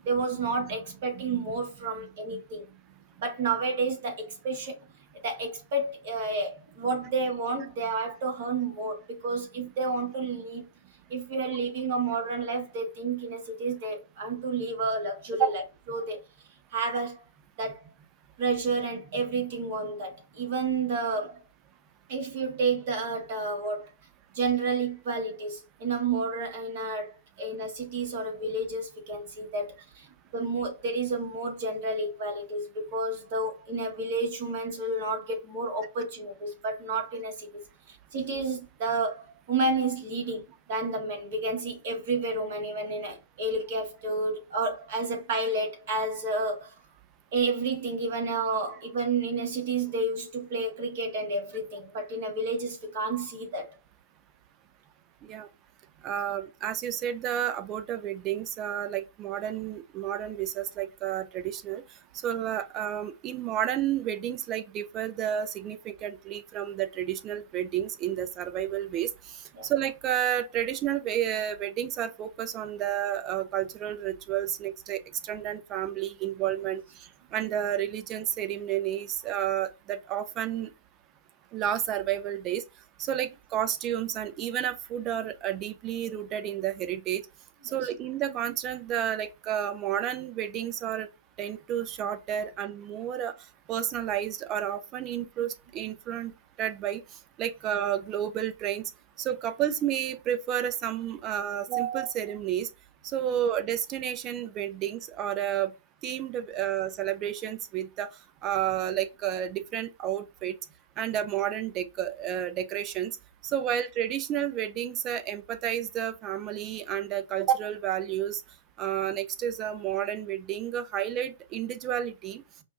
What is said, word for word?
They was not expecting more from anything. But nowadays the expectation, the expect uh, what they want, they have to earn more, because if they want to live, if we are living a modern life, they think in a cities they want to live a luxury life, so they have a, that pressure and everything on that. Even the, if you take that uh, what general equalities in a more in a in a cities or a villages, we can see that the more there is a more general equalities, because the in a village humans will not get more opportunities, but not in a cities. Cities the woman is leading than the men. We can see everywhere women, even in a helicopter or as a pilot, as a everything. Even uh, even in a cities they used to play cricket and everything, but in a villages we can't see that. Yeah. Uh, as you said the about the weddings, uh, like modern modern visas like uh, traditional. So uh, um, in modern weddings, like differ the significantly from the traditional weddings in the survival ways. Yeah. So like uh, traditional we- uh, weddings are focused on the uh, cultural rituals, next uh, extended family involvement, and uh, religion ceremonies uh, that often law survival days. So like costumes and even a food are uh, deeply rooted in the heritage. So Yes. like, in the contrast the like uh, modern weddings are tend to shorter and more uh, personalized, or often influenced influenced by like uh, global trends. So couples may prefer some uh, simple ceremonies, so destination weddings or uh, themed uh, celebrations with uh, uh, like uh, different outfits and uh, modern dec- uh, decorations. So while traditional weddings uh, empathize the family and uh, cultural values, uh, next is a modern wedding uh, highlight individuality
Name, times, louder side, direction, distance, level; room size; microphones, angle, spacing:
voice 1, 0.0-2.7 3.2-4.8 5.2-10.7 11.1-15.6 15.9-16.2 16.7-17.2 17.6-17.9 18.4-21.4 22.1-23.9 24.3-37.5 37.9-40.4 40.7-46.7 47.3-53.7 69.5-69.7 87.7-87.8, right 3 dB, 50° right, 1.4 m, -30 dB
voice 2, 56.0-61.8 62.2-80.7 81.5-82.6 83.0-87.2 87.6-91.1 91.4-93.4 93.7-96.3 96.6-97.0 97.4-98.9 99.2-102.7 103.1-105.7 106.0-108.1 108.4-110.6 111.0-113.1 113.4-118.4 118.8-122.4, right 10 dB, 30° right, 0.4 m, -31 dB
5.1 x 2.3 x 2.4 m
figure-of-eight pair, 105°, 0 cm